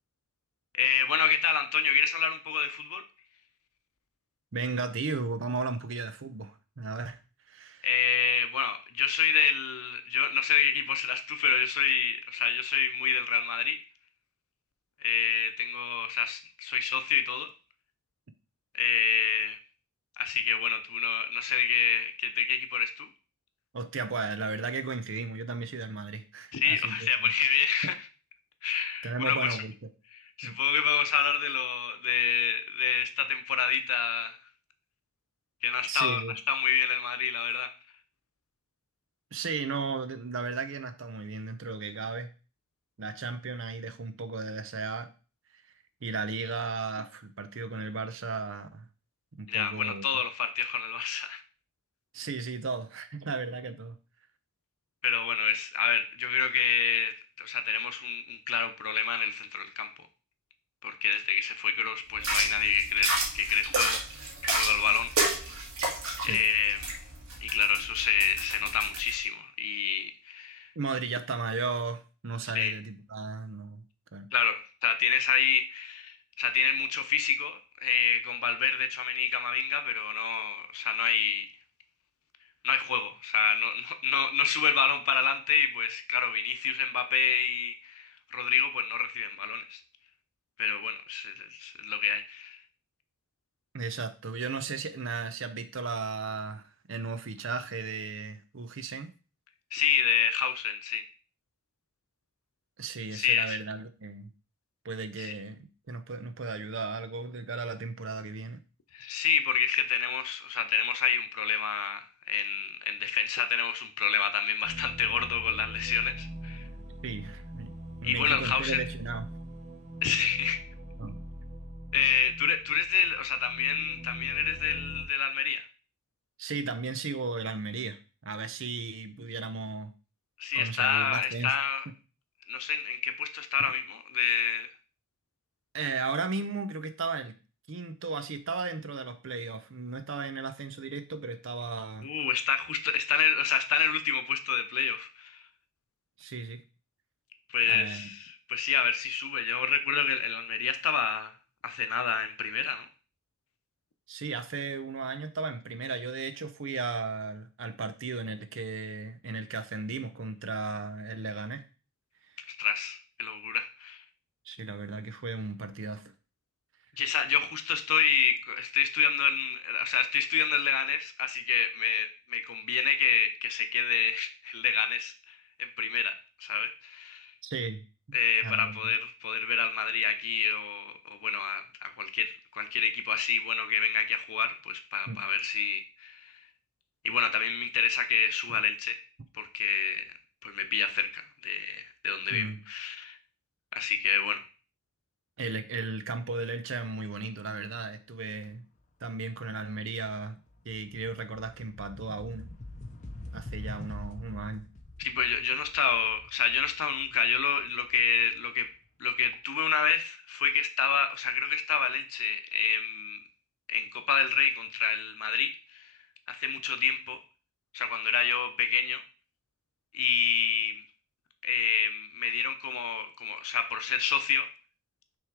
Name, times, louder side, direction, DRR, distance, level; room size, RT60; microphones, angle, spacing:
voice 1, 0.8-3.0 7.8-13.8 15.0-17.5 18.7-19.6 20.2-23.1 26.5-27.9 28.6-29.6 30.4-34.4 35.6-37.7 49.5-51.4 55.0-59.9 60.8-64.0 64.4-65.1 66.2-66.9 67.4-70.7 72.5-72.7 74.3-81.5 82.6-89.8 90.6-92.6 99.7-101.0 103.1-103.6 105.2-105.3 108.9-116.7 118.0-118.8 120.0-120.6 121.9-125.6 130.4-131.9 132.5-134.7 142.0-145.4 147.5-151.3 151.6-152.9 162.5-164.0 167.0-176.1 176.4-177.3 178.1-186.3 187.0-189.0 189.3-190.1 190.4-193.2 193.7-194.4 205.0-208.7 209.0-213.2 213.7-215.9 216.3-217.2 217.7-219.0 219.9-220.8 221.4-224.5, left 8 dB, 85° left, 9 dB, 0.7 m, -28 dB
voice 2, 4.5-7.2 7.5-7.9 23.7-27.1 27.8-27.9 29.0-29.7 30.4-30.6 35.9-36.3 39.3-42.3 43.0-45.1 46.0-48.9 49.4-50.0 52.1-54.0 66.2-66.4 70.8-73.8 74.1-74.3 93.7-96.6 96.9-99.1 102.8-104.3 104.8-108.6 117.0-117.7 118.0-119.3 121.0-121.2 126.4-129.9 130.5-131.5 135.7-137.4 137.7-142.1 146.2-146.6 147.7-148.1 154.1-161.7 164.5-166.1 177.4-177.8 178.4-178.8 185.1-185.2 192.3-192.6 195.4-198.6 199.0-200.4 200.6-202.5 203.3-204.6, right 4 dB, 60° right, 11 dB, 0.6 m, -35 dB
sound 1, 62.1-69.1, right 2 dB, 85° right, 1.9 m, -31 dB
sound 2, 114.6-125.0, equal, 30° right, 0.9 m, -43 dB
sound 3, 199.2-199.4 199.8-208.6, left 2 dB, 35° left, 0.6 m, -44 dB
6.0 x 3.6 x 4.7 m, 0.33 s
head